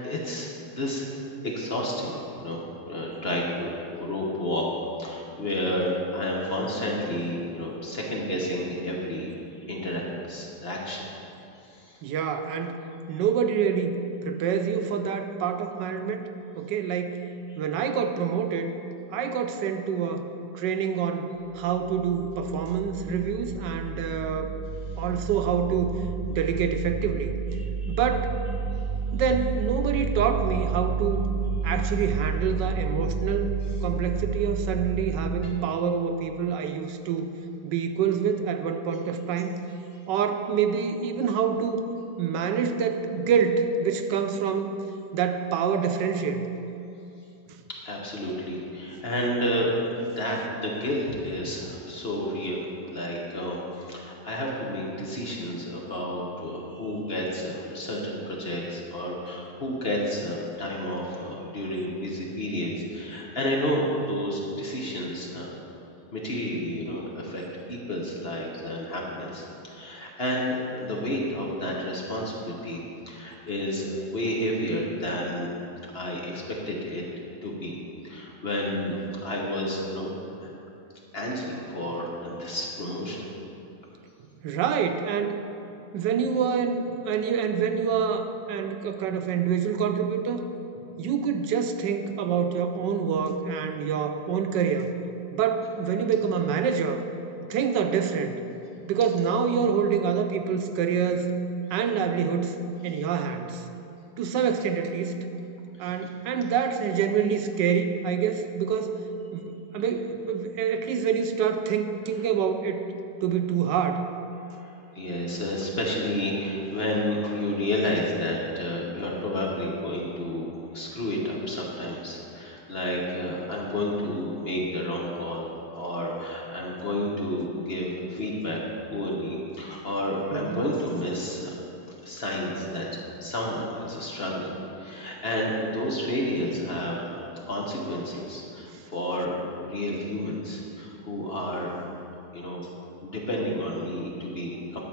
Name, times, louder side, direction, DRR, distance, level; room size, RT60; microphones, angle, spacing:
voice 1, 0.0-1.1 1.4-4.7 5.0-9.4 9.7-11.1 11.6-12.0 27.6-28.0 47.7-49.7 50.0-65.5 66.1-67.4 67.7-75.5 75.9-77.0 77.4-77.8 78.0-80.1 80.4-80.5 81.1-83.2 105.8-105.9 114.4-128.6 128.9-131.6 132.0-137.2 137.5-141.8 142.3-142.7 143.0-144.8, left 1 dB, 40° left, -2 dB, 1.2 m, -31 dB
voice 2, 12.0-13.9 14.2-16.3 16.5-17.2 17.6-18.7 19.1-20.3 20.5-24.5 25.0-25.9 26.3-27.3 27.9-28.3 29.1-31.3 31.6-33.5 33.8-37.3 37.6-39.6 40.1-41.8 42.2-44.8 45.1-46.4 84.4-85.3 85.9-90.4 91.0-94.9 95.3-97.0 97.5-98.4 98.9-101.3 101.7-102.5 102.8-103.6 104.2-105.1 105.8-109.0 109.3-112.8 113.2-114.1 130.3-130.6, right 7 dB, 85° right, 7 dB, 1.3 m, -26 dB
sound 1, 21.3-35.4, right 5 dB, 40° right, 1.4 m, -31 dB
11.0 x 4.1 x 7.1 m, 2.8 s
omnidirectional pair, 1.9 m